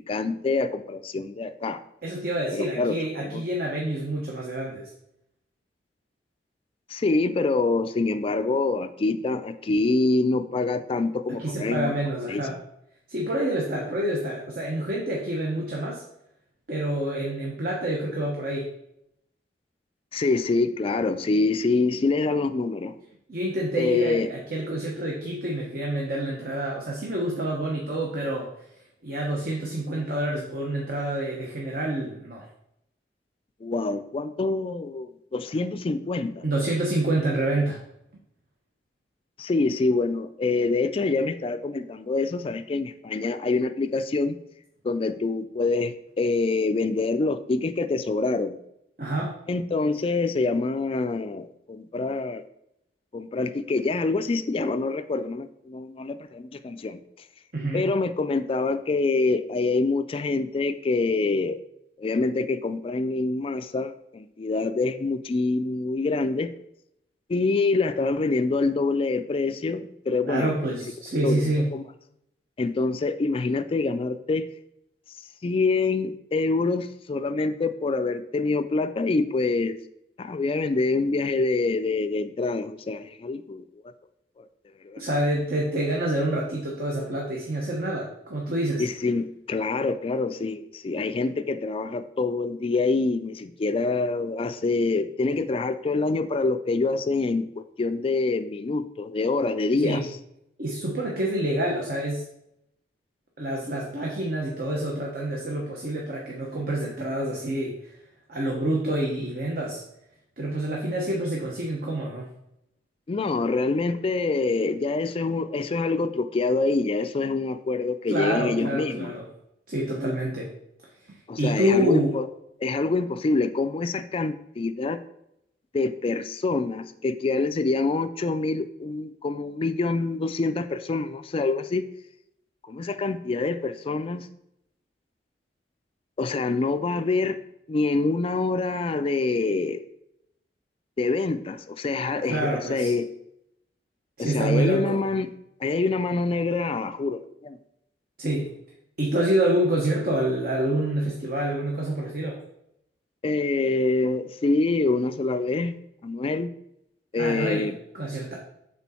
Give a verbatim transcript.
Gigante a comparación de acá. Eso te iba a decir, Pero claro, aquí, aquí supongo. llena venues mucho más grandes. Sí, pero sin embargo, aquí, ta- aquí no paga tanto como Aquí se paga paga en otros menos, países. ajá. Sí, por ahí debe estar, por ahí debe estar. O sea, en gente aquí ven mucha más, pero en, en plata yo creo que va por ahí. Sí, sí, claro, sí, sí, sí les dan los números. Yo intenté ir a- Eh, aquí al concierto de Quito y me querían vender la entrada. O sea, sí me gusta Bad Bunny y todo, pero ya doscientos cincuenta dólares por una entrada de, de general, no. wow, ¿cuánto? Doscientos cincuenta. Doscientos cincuenta en reventa. Sí, sí, bueno, eh, de hecho ella me estaba comentando eso, sabes que en España hay una aplicación donde tú puedes eh, vender los tickets que te sobraron. Ajá. Entonces se llama compra, compra el ticket ya, algo así se llama, no recuerdo, no, me- no, no le presté mucha atención. Pero Ujú. me comentaba que ahí hay mucha gente que obviamente que compran en masa, cantidades muy, muy grandes, y la estaban vendiendo al doble de precio, creo, bueno, Claro, pues diría el sí, sí, doble, un poco sí. más. Entonces, imagínate ganarte cien euros solamente por haber tenido plata y pues ah, voy a vender un viaje de, de, de entradas, o sea, es algo, what the fuck, de O verdad. sea, de- te, te ganas de un ratito toda esa plata y sin hacer nada, como tú Y dices. sí, claro, claro, sí, sí. Hay gente que trabaja todo el día y ni siquiera hace, tiene que trabajar todo el año para lo que ellos hacen en cuestión de minutos, de horas, de Sí. días. Y se supone que es ilegal, o sea, es las, las páginas y todo eso tratan de hacer lo posible para que no compres entradas así a lo bruto y, y vendas. Pero pues a la final siempre se consiguen cómo, ¿no? No, realmente ya eso es un- eso es algo truqueado ahí, ya eso es un acuerdo que llegan Claro, ellos claro, mismos. claro. Sí, totalmente. O Y sea, es algo tú, impo- es algo imposible. ¿Cómo esa cantidad de personas, que equivalen serían ocho mil, un- como un millón doscientas personas, no sé, algo así? ¿Cómo esa cantidad de personas, o sea, no va a haber ni en una hora de, de ventas? O sea, es- es- claro, o sea, pues es- o sí sea, está ahí muy hay una loco. man, ahí hay una mano negra, juro. Sí. ¿Y tú has ido a algún concierto, al- a algún festival, alguna cosa por el estilo? Eh, sí, una sola vez, Anuel. Ah, Noel, Eh, concierta.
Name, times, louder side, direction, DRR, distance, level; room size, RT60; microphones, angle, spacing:
voice 1, 0.0-1.8 2.5-3.4 6.9-11.9 12.3-12.4 20.1-23.0 23.8-24.3 33.6-36.4 39.4-44.4 44.8-48.6 49.5-52.4 53.1-57.0 57.7-61.6 62.0-66.5 67.3-70.6 71.2-71.8 72.6-74.5 75.4-79.8 80.2-83.7 84.4-84.5 84.8-85.0 88.8-100.1 113.1-119.1 121.3-122.3 122.6-125.0 125.7-131.8 132.6-134.3 136.2-137.4 137.7-139.8 141.0-143.1 144.2-145.3 145.6-147.6 153.2-156.5 157.1-157.8, left 3 dB, 30° left, 10 dB, 0.3 m, -26 dB
voice 2, 2.0-4.9 11.4-12.6 13.1-16.0 16.7-18.7 23.3-28.5 29.0-32.4 36.4-37.8 49.0-49.3 57.5-57.9 70.2-71.7 85.0-88.8 99.8-100.0 100.6-102.2 103.4-107.7 108.3-109.8 110.4-112.3 118.1-119.2 119.7-120.5 121.4-122.1 142.3-142.9 144.2-145.0 148.2-148.5 149.0-152.4 157.2-158.3, right 1 dB, 55° right, -2 dB, 0.9 m, -27 dB
6.1 x 3.8 x 4.2 m, 0.79 s
head